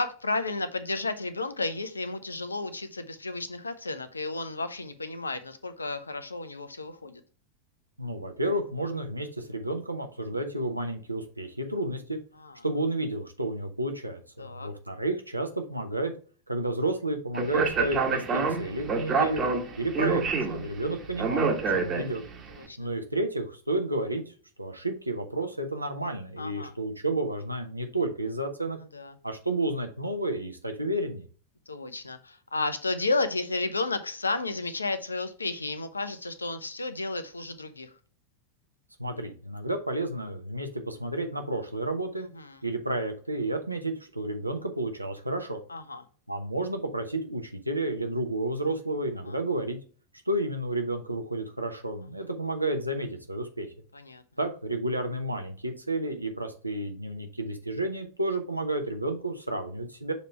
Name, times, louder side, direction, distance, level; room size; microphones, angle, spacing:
voice 1, 0.0-7.2 12.4-12.5 14.4-14.7 22.5-22.9 26.4-26.7 28.9-29.1 31.7-37.9 42.2-42.6 45.7-46.0 49.3-49.4 53.9-54.2, left 3 dB, 80° left, 0.6 m, -32 dB
voice 2, 8.0-12.2 12.6-16.1 16.5-19.4 19.8-20.2 20.5-22.2 22.8-28.8 29.2-31.2 39.0-42.3 42.6-45.6 46.3-49.8 50.3-53.7 54.4-60.1, right 1 dB, 85° right, 0.9 m, -31 dB
Speech, 17.3-22.4, right 4 dB, 25° right, 1.3 m, -27 dB
6.7 x 3.1 x 4.5 m
figure-of-eight pair, 90°, 0 cm